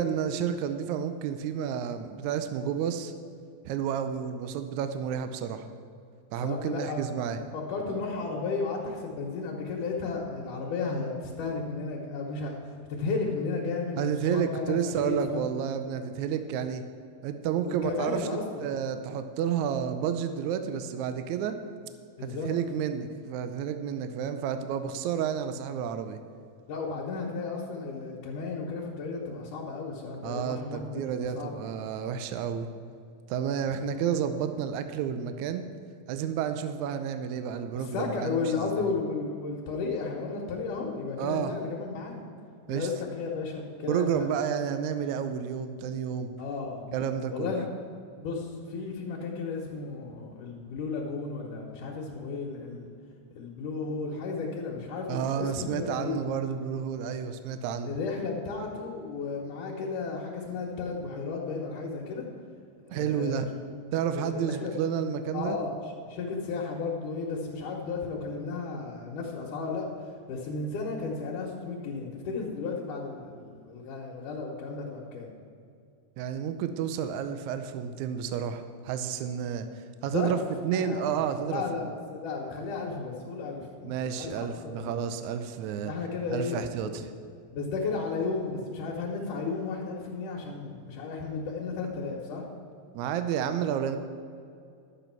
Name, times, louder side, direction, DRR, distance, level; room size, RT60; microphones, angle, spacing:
voice 1, 0.0-3.1 3.6-5.7 6.3-7.4 14.0-16.8 17.2-21.6 22.4-26.2 30.2-32.7 33.3-35.6 36.1-38.6 41.2-41.5 42.7-42.9 43.9-46.3 46.9-47.5 55.1-57.9 62.9-63.5 63.9-65.6 76.2-80.4 80.6-81.6 83.8-85.9 86.3-87.1 92.9-94.0, right 8 dB, 80° right, 9 dB, 1.8 m, -30 dB
voice 2, 6.4-7.1 7.5-12.6 13.0-15.4 16.3-16.4 17.6-18.6 22.2-22.5 26.7-31.5 33.8-34.0 37.7-42.2 42.7-44.4 46.4-46.8 47.3-47.7 48.2-52.9 53.4-56.2 57.9-62.3 62.9-63.4 64.2-64.7 65.3-65.7 66.1-69.9 70.3-75.3 80.1-80.3 80.6-81.2 81.5-84.5 84.8-85.0 85.8-86.6 87.5-92.4, left 4 dB, 75° left, -2 dB, 2.6 m, -34 dB
11.5 x 8.2 x 5.9 m, 2.4 s
omnidirectional pair, 3.9 m